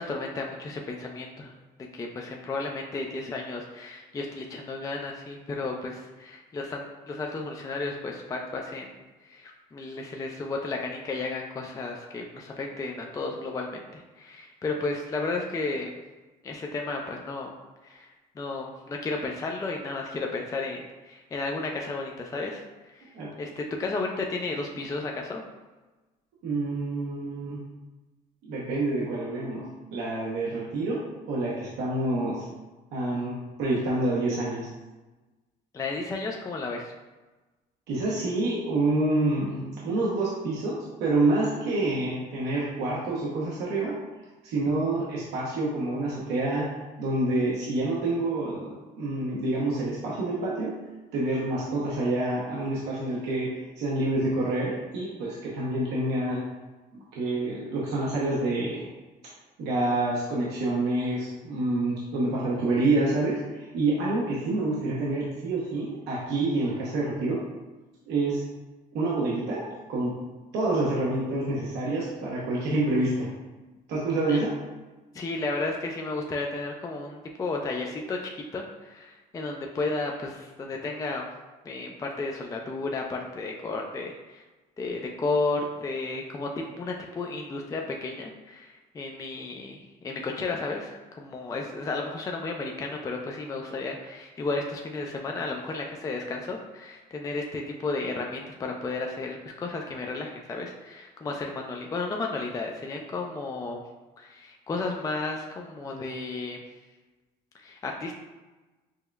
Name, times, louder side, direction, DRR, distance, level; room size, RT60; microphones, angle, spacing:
voice 1, 0.0-1.5 1.9-8.9 9.2-15.9 16.4-17.5 17.8-18.1 18.4-23.0 23.4-25.4 35.7-36.9 74.3-74.4 75.1-81.3 81.6-84.4 84.8-86.5 86.8-103.8 104.2-106.6 107.5-108.2, left 3 dB, 20° left, 1 dB, 0.3 m, -33 dB
voice 2, 26.4-27.6 28.4-32.5 32.9-34.7 37.9-44.0 44.4-50.7 51.1-53.5 53.8-56.4 56.9-58.8 59.6-67.4 68.1-68.4 68.9-69.6 69.9-70.2 70.5-73.3 73.9-74.5, right 2 dB, 80° right, -6 dB, 0.8 m, -27 dB
6.1 x 2.2 x 2.2 m, 1.2 s
cardioid pair, 110°, 17 cm